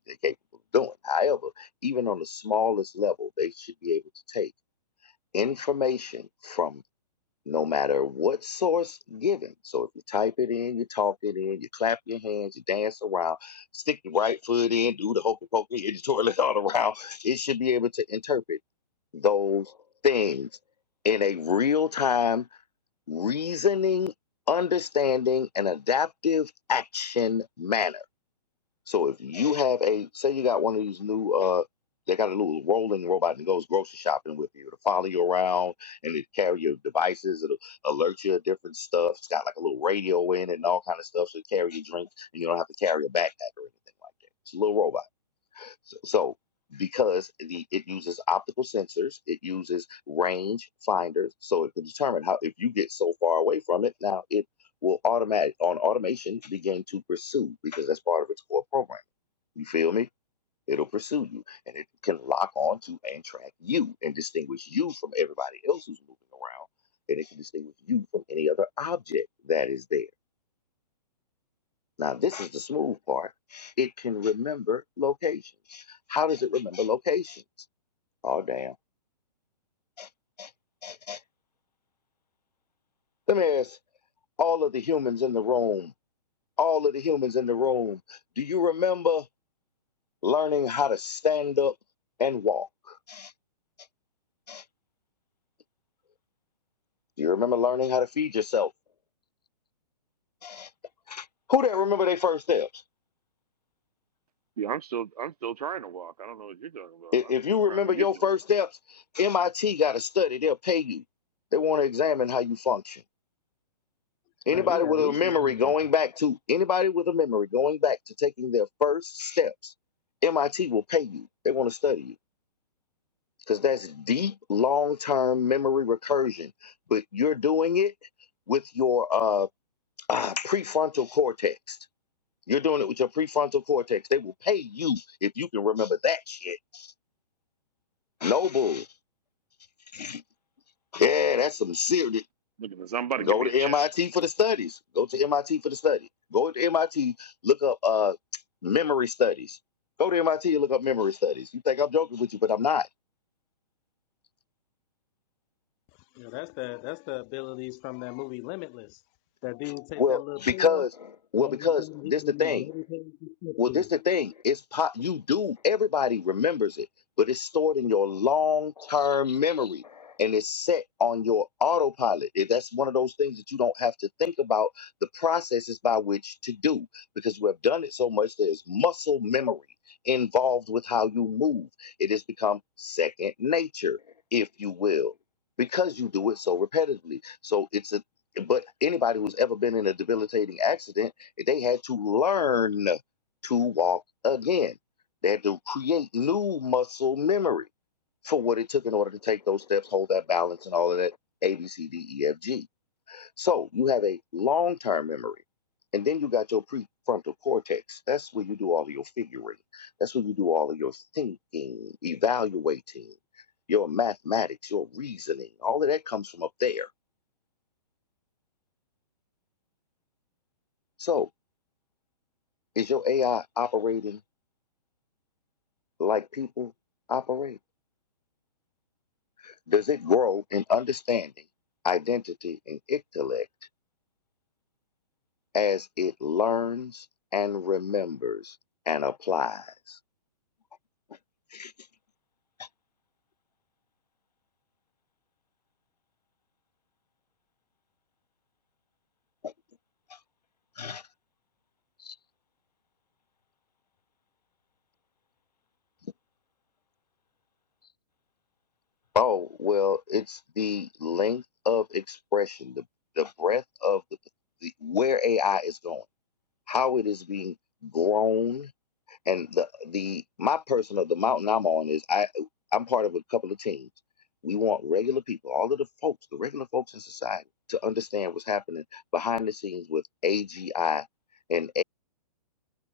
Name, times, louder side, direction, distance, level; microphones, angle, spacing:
voice 1, 0.7-4.0 4.3-4.5 5.3-6.8 7.5-18.6 19.1-19.7 20.0-20.5 21.1-22.5 23.1-24.1 24.5-28.0 28.9-31.7 32.1-43.7 44.5-45.1 45.6-46.3 46.7-54.4 54.8-59.0 59.6-60.1 60.7-66.0 66.3-66.7 67.1-70.1 72.0-75.4 75.7-77.4 78.2-78.7 80.0-80.1 80.4-80.5 80.8-81.2 83.3-83.8 84.4-85.9 86.6-89.3 90.2-91.7 92.2-93.3 94.5-94.6 97.2-98.7 100.4-100.7 101.1-102.7 107.1-111.0 111.5-113.0 114.5-119.7 120.2-122.2 123.5-127.9 128.5-129.5 130.1-131.8 132.5-136.9 138.2-138.9 139.9-140.2 140.9-142.2 143.2-148.2 148.6-149.6 150.0-152.9 160.0-160.9 161.3-162.7 163.6-166.9 167.2-179.6 180.1-184.0 184.3-185.1 185.6-188.0 188.4-193.0 193.4-194.7 195.2-197.7 198.2-201.2 201.4-202.7 203.1-205.4 205.9-213.1 213.7-216.9 221.0-221.3 222.8-224.2 226.0-226.7 227.1-227.6 229.4-231.3 231.8-233.5 235.5-237.1 237.3-238.6 238.9-240.0 241.5-241.7 242.6-242.7 249.4-249.5 250.8-251.0 259.2-262.8 263.2-264.0 264.6-266.0 266.7-267.5 267.8-268.7 269.3-273.9 274.4-277.4 277.7-281.1 281.5-281.8, left 7 dB, 85° left, 1.9 m, -26 dB
voice 2, 104.6-108.3 142.6-143.8, right 8 dB, 70° right, 1.7 m, -34 dB
voice 3, 114.5-115.7 156.1-159.0 159.4-160.8 161.4-164.1, left 40 dB or more, 30° left, 3.9 m, -37 dB
hypercardioid pair, 150°, 20 cm